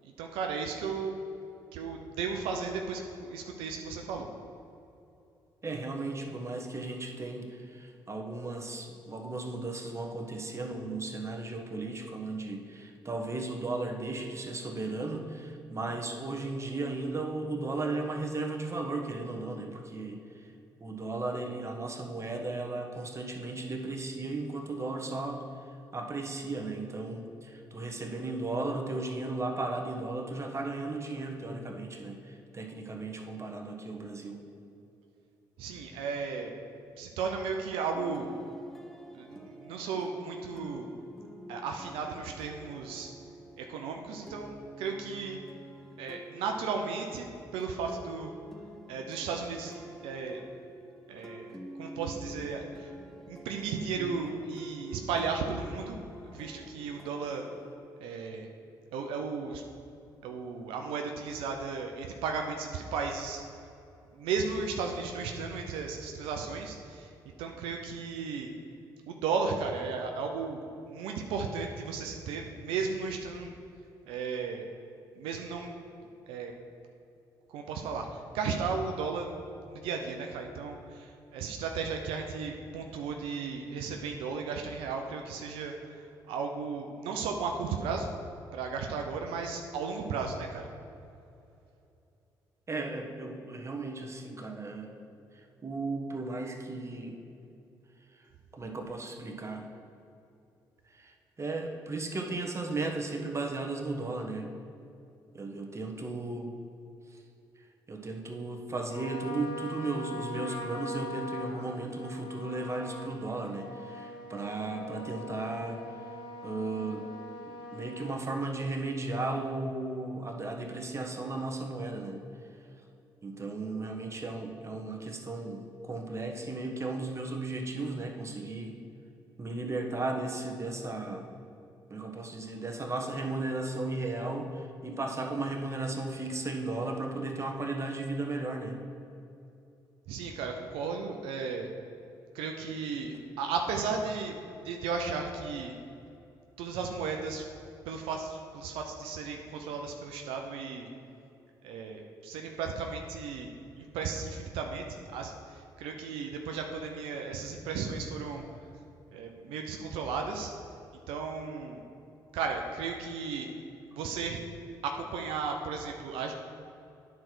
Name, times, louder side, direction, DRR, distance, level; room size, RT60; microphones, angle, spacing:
voice 1, 0.0-1.2 1.7-3.0 3.3-4.3 35.6-36.5 37.0-38.3 39.1-40.9 41.5-43.1 43.6-45.4 46.0-47.3 47.5-48.3 48.9-50.4 51.1-52.9 53.3-56.0 56.2-57.4 58.0-58.5 58.9-59.6 60.2-63.4 64.1-67.1 67.4-68.5 69.1-70.6 70.9-73.6 74.1-74.7 75.2-75.8 76.3-76.5 77.5-79.3 79.7-88.1 88.5-90.7 140.1-141.7 142.3-144.4 144.6-145.7 146.6-147.4 147.9-150.9 151.6-153.5 153.8-154.8 155.1-158.4 159.1-160.5 161.1-161.8 162.3-163.5 163.9-164.4 164.8-166.3, right 5 dB, 80° right, 3 dB, 0.6 m, -35 dB
voice 2, 5.6-20.5 20.8-34.4 51.1-51.3 92.7-94.9 95.3-97.2 98.5-99.7 100.9-104.5 105.3-106.5 107.1-107.2 107.6-115.8 116.4-117.1 117.5-122.2 123.2-128.8 129.4-131.3 131.9-138.8, right 2 dB, 30° right, 3 dB, 1.3 m, -35 dB
sound 1, 37.9-57.8, equal, 5° left, 0.8 m, -48 dB
Trumpet, 108.9-118.2, left 1 dB, 60° left, 2.0 m, -42 dB
9.4 x 4.6 x 6.2 m, 2.7 s
supercardioid pair, 55°, 9 cm